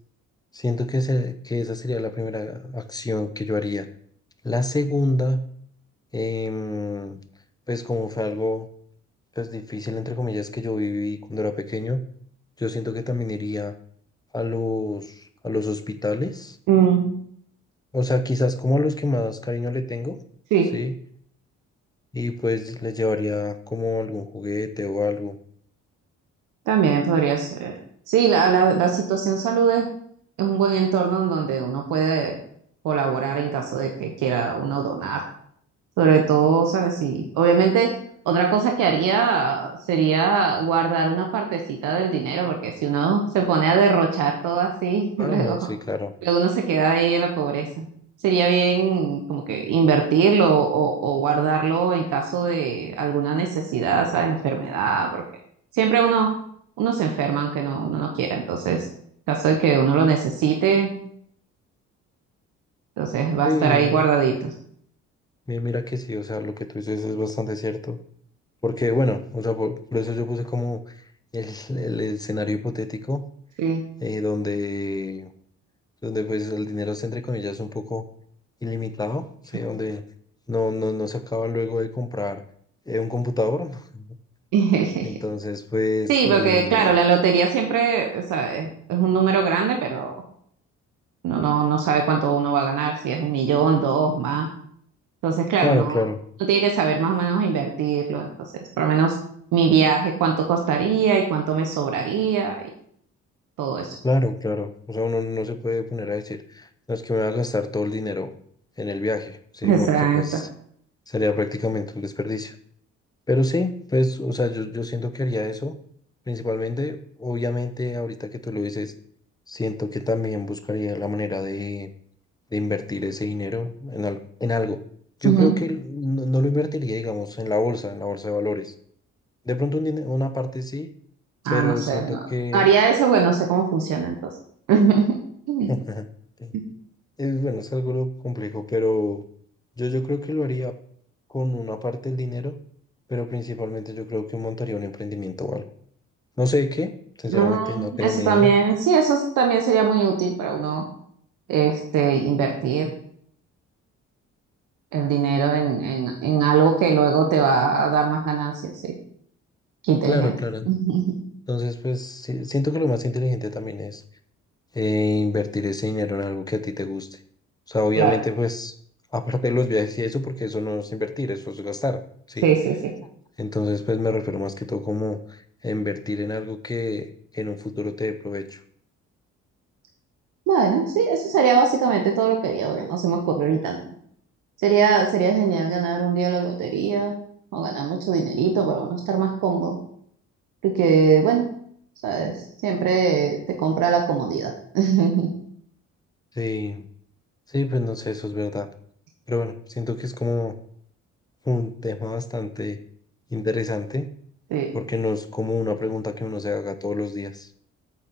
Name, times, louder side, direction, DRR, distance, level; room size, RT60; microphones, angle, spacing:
voice 1, 0.5-3.9 4.4-5.4 6.1-7.2 7.7-8.7 9.4-12.0 12.6-13.7 14.3-16.6 17.9-20.2 20.7-20.9 22.1-25.4 45.2-46.1 63.4-64.0 65.5-68.0 68.6-71.0 71.3-73.2 74.0-75.3 76.0-78.0 78.6-80.0 80.5-82.4 82.9-84.1 85.0-87.0 95.6-96.2 104.0-108.3 108.8-110.5 111.1-112.5 113.3-115.8 116.3-118.9 119.5-121.9 122.5-124.8 125.2-128.7 129.4-130.9 131.5-132.7 135.7-136.1 136.4-136.5 137.2-139.2 139.8-140.7 141.3-142.6 143.1-145.6 146.4-148.5 160.1-160.7 161.5-164.0 164.7-167.2 167.7-168.7 169.1-172.0 172.3-172.5 173.4-177.1 177.3-178.6 196.3-196.9 197.5-198.7 199.3-200.5 201.4-202.8 203.3-204.1 204.7-207.5, left 2 dB, 15° left, 10 dB, 0.7 m, -26 dB
voice 2, 16.7-17.1 20.5-20.7 26.7-27.7 28.1-29.9 30.4-32.4 32.8-35.2 36.0-37.9 38.3-45.6 46.2-47.9 48.2-55.2 55.7-56.4 56.8-58.9 59.3-61.0 63.0-64.5 73.6-73.8 84.5-85.1 86.1-90.1 91.2-94.5 95.2-96.0 96.4-98.3 98.8-99.2 99.5-102.7 103.6-104.0 109.6-110.4 125.2-125.5 131.4-132.2 132.5-134.3 134.7-135.2 135.5-135.7 147.3-150.8 151.5-152.9 154.9-158.9 159.8-160.3 160.7-161.2 168.0-168.1 172.4-172.9 180.5-183.8 184.6-187.1 187.5-189.8 190.6-191.5 192.0-195.3 204.5-204.8, right 6 dB, 85° right, 3 dB, 1.1 m, -21 dB
8.4 x 4.1 x 5.9 m, 0.63 s
cardioid pair, 90°, 30 cm